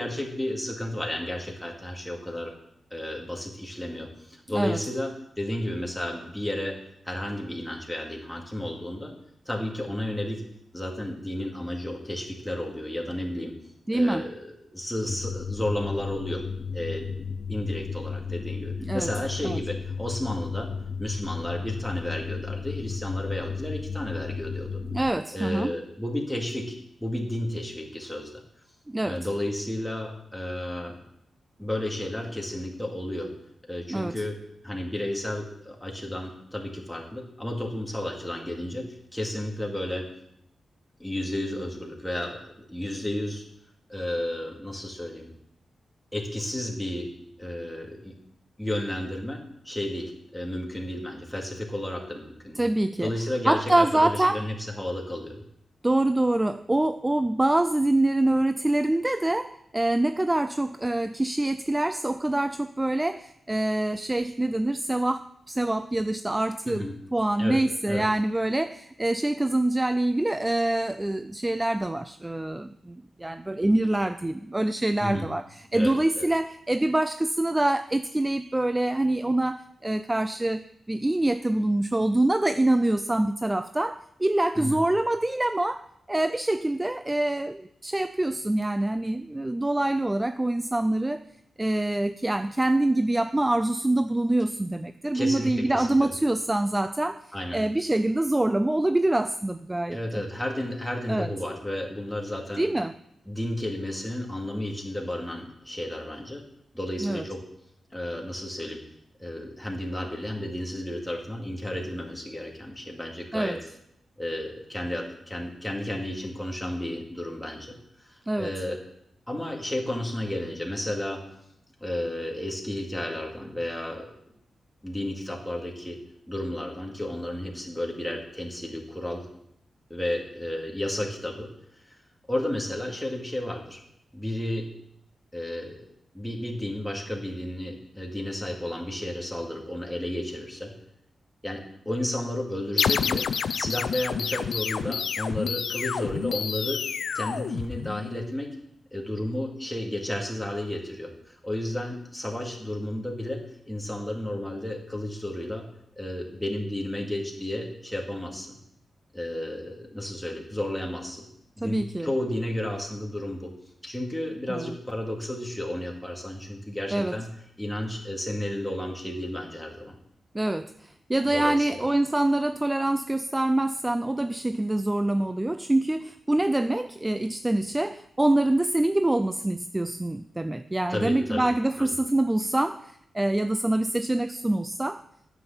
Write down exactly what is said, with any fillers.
Gerçek bir sıkıntı var. Yani gerçek hayatta her şey o kadar, eee, basit işlemiyor. Evet. Dolayısıyla dediğin gibi mesela bir yere herhangi bir inanç veya din hâkim olduğunda tabii ki ona yönelik zaten dinin amacı o, teşvikler oluyor ya da ne bileyim, Değil eee, mi? sı sı zorlamalar oluyor, eee, indirekt olarak dediğin gibi. Evet, Mesela şey evet. gibi, Osmanlı'da Müslümanlar bir tane vergi öderdi, Hristiyanlar ve Yahudiler iki tane vergi ödüyordu. Evet, hı hı. Eee, bu bir teşvik, bu bir din teşviki sözde. Eee, Evet. dolayısıyla, eee, böyle şeyler kesinlikle oluyor. Eee, Evet. çünkü, hani, bireysel açıdan tabii ki farklı ama toplumsal açıdan gelince kesinlikle böyle yüzde yüz özgürlük veya yüzde yüz, eee, nasıl söyleyeyim, etkisiz bir, eee, y yönlendirme şey değil, eee, mümkün değil bence. Felsefik olarak da mümkün değil. Tabii ki. Dolayısıyla gerçek Hatta hayatta böyle zaten şeylerin hepsi havalı kalıyor. Doğru, doğru. O o bazı dinlerin öğretilerinde de, eee, ne kadar çok, eee, kişiyi etkilerse o kadar çok böyle, eee, şey, ne denir, sevap sevap ya da, işte, Hı hı. artı puan Evet, neyse, evet. yani, böyle, eee, şey kazanacağıyla ilgili, eee, ııı, şeyler de var. Iıı, yani, böyle emirler diyeyim, öyle Hı şeyler hı. de var. E, Evet, dolayısıyla, evet. e, bir başkasını da etkileyip, böyle, hani, ona, eee, karşı bir iyi niyette bulunmuş olduğuna da inanıyorsan bir taraftan Hı illaki hı. zorlama değil ama, eee, bir şekilde, eee, şey yapıyorsun, yani, hani, ııı, dolaylı olarak o insanları, eee, k yani, kendin gibi yapma arzusunda bulunuyorsun demektir. Bununla da Kesinlikle, ilgili adım kesinlikle. atıyorsan zaten, eee, bir Aynen. şekilde zorlama olabilir aslında bu gayet Evet, de. evet. Her dinde her dinde bu Evet. var ve bunlar zaten Değil mi? din kelimesinin anlamı içinde barınan şeyler bence. Dolayısıyla Evet. çok, eee, nasıl söyleyeyim, eee, hem dindar biri hem de dinsiz biri tarafından inkâr edilmemesi gereken bir şey. Bence gayet, Evet. eee, kendi ad ken kendi kendi için konuşan bir durum bence. Evet. Eee, ama şey konusuna gelince mesela, eee, eski hikâyelerden veya dini kitaplardaki durumlardan ki onların hepsi böyle birer temsili kural ve, eee, yasa kitabı. Orada mesela şöyle bir şey vardır. Biri, eee, bir bir din başka bir dini eee, dine sahip olan bir şehre saldırıp onu ele geçirirse, yani, o insanları öldürecek ve silah veya bıçak zoruyla onları, kılıç zoruyla onları kendi dinine dâhil etmek, eee, durumu şey, geçersiz hâle getiriyor. O yüzden savaş durumunda bile insanları normalde kılıç zoruyla, eee, "Benim dinime geç." diye şey yapamazsın, eee, nasıl söyleyeyim, zorlayamazsın. Tabii Din ki. çoğu dine göre aslında durum bu. Çünkü birazcık Evet. paradoksa düşüyor onu yaparsan. Çünkü gerçekten Evet. inanç, eee, senin elinde olan bir şey değil bence her zaman. Evet. Ya da, yani, Dolayısıyla. o insanlara tolerans göstermezsen o da bir şekilde zorlama oluyor. Çünkü bu ne demek, eee, içten içe? Onların da senin gibi olmasını istiyorsun demek. Yani, Tabii, demek ki tabii, belki de tabii. fırsatını bulsan, eee, ya da sana bir seçenek sunulsa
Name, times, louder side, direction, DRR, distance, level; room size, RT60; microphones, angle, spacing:
voice 1, 0.0-2.5 2.9-5.1 5.4-6.8 7.0-9.1 9.5-10.4 10.7-13.5 13.9-16.4 16.7-17.2 17.5-20.7 21.0-24.8 25.3-28.3 29.0-31.0 31.6-33.3 33.7-34.4 34.6-38.8 39.1-40.1 41.0-43.4 43.9-45.3 46.1-47.1 47.4-48.1 48.6-52.7 53.0-55.4 66.7-67.0 67.4-67.6 67.9-68.1 75.0-75.3 75.7-76.3 84.6-84.9 95.1-96.1 97.3-97.6 99.9-102.7 103.3-106.4 106.7-107.4 107.9-108.8 109.2-113.6 114.2-117.7 118.0-118.8 119.3-121.2 121.8-124.1 124.8-126.0 126.3-129.3 129.9-131.5 131.9-132.0 132.3-133.8 134.1-134.7 135.3-135.8 136.1-140.7 141.4-143.3 143.5-146.8 147.1-148.6 148.9-155.6 156.0-158.6 159.1-161.2 161.6-163.5 163.8-167.3 167.6-169.9 171.2-171.8 180.9-181.5 181.8-181.9, left 1 dB, 5° left, 0 dB, 2.2 m, -32 dB
voice 2, 13.9-14.3 18.8-19.1 19.4-19.6 24.9-25.7 28.9-29.3 33.9-34.2 52.6-53.1 53.5-54.4 55.8-91.2 91.6-97.2 97.5-100.2 101.1-101.3 102.6-103.0 107.0-107.2 113.3-113.6 118.3-118.5 161.6-162.1 164.5-164.8 166.9-167.1 170.3-185.0, right 1 dB, 15° right, 12 dB, 0.3 m, -25 dB
sound 1, 15.1-25.1, left 5 dB, 55° left, 0.7 m, -34 dB
sound 2, 142.8-148.2, left 6 dB, 75° left, 0.4 m, -29 dB
9.5 x 6.1 x 7.1 m, 0.76 s
cardioid pair, 80°, 0 cm